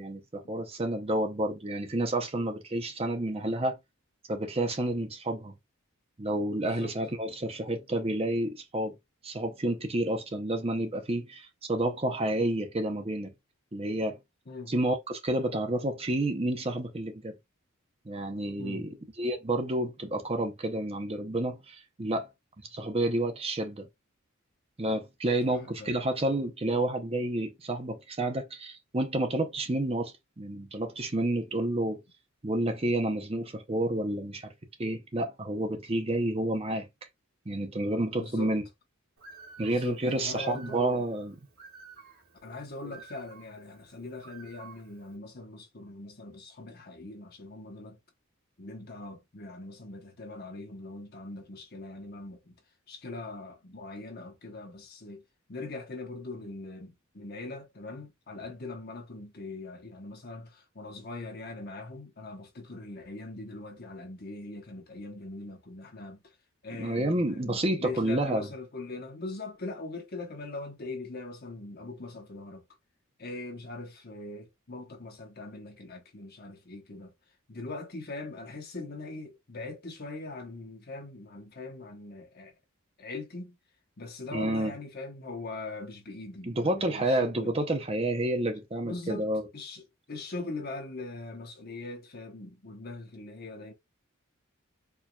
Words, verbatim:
يعني في حوار السند دوت برضه، يعني في ناس أصلا ما بتلاقيش سند من أهلها فبتلاقي سند من صحابها. لو الأهل ساعات مؤثر في حتة بيلاقي صحاب، الصحاب فيهم كتير أصلا، لازم أن يبقى في صداقة حقيقية كده ما بينك، اللي هي مم. في مواقف كده بتعرفك فيه مين صاحبك اللي بجد. يعني مم. ديت برضو بتبقى كرم كده من عند ربنا. لا، الصحوبية دي وقت الشدة، لا تلاقي موقف كده حصل تلاقي واحد جاي صاحبك يساعدك وانت ما طلبتش منه اصلا، يعني ما طلبتش منه تقول له بقول لك ايه انا مزنوق في حوار ولا مش عارف ايه، لا هو بتلاقيه جاي هو معاك، يعني انت من غير ما تطلب منه. بالظبط. غير غير لا الصحاب انت، بقى. انا عايز اقول لك فعلا يعني يعني خلينا فاهم ايه يعني يعني مثلا نذكر مثلا بالصحاب الحقيقيين عشان هم دولت اللي انت يعني مثلا بتعتمد عليهم لو انت عندك مشكله، يعني مع مشكله معينه او كده. بس نرجع تاني برضو لل للعيله. تمام، على قد لما انا كنت يعني يعني مثلا وانا صغير يعني معاهم، انا بفتكر الايام دي دلوقتي على قد ايه هي كانت ايام جميله. كنا احنا آه، ايام ب- بسيطة بنتلم كلها. مثلا كلنا بالظبط. لا وغير كده كمان لو انت ايه بتلاقي مثلا ابوك مثلا في ظهرك، إيه مش عارف إيه مامتك مثلا تعمل لك الاكل مش عارف ايه كده. دلوقتي فاهم انا احس ان انا ايه بعدت شويه عن فاهم عن فاهم عن آه، عيلتي. بس ده والله مم. يعني فاهم هو مش بايدي ضغوط يعني الحياة الشغل. ضغوطات الحياة هي اللي بتعمل كده، بالظبط اه. الش- الشغل بقى المسؤوليات فاهم ودماغك اللي هي دايما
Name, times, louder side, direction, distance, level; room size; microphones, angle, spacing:
voice 1, 0.0-3.8 4.3-5.5 6.2-8.9 9.2-13.3 13.7-14.2 14.7-17.3 18.1-18.9 19.2-22.3 22.7-23.9 24.8-32.0 32.4-34.5 34.8-36.9 37.5-38.6 39.6-41.3 66.8-68.5 84.3-84.7 86.4-89.5, right 1 dB, 30° right, 0.7 m, -30 dB
voice 2, 6.6-6.9 14.5-14.7 18.6-18.9 25.4-26.0 38.1-38.5 39.6-41.1 42.4-48.0 48.6-52.6 52.9-55.2 55.5-66.3 66.6-72.6 73.2-77.1 77.5-82.5 83.0-83.6 84.0-87.5 88.8-89.3 89.5-93.7, left 2 dB, 45° left, 1.1 m, -41 dB
Bird, 39.2-45.2, right 5 dB, 85° right, 2.0 m, -52 dB
4.5 x 2.8 x 2.3 m
head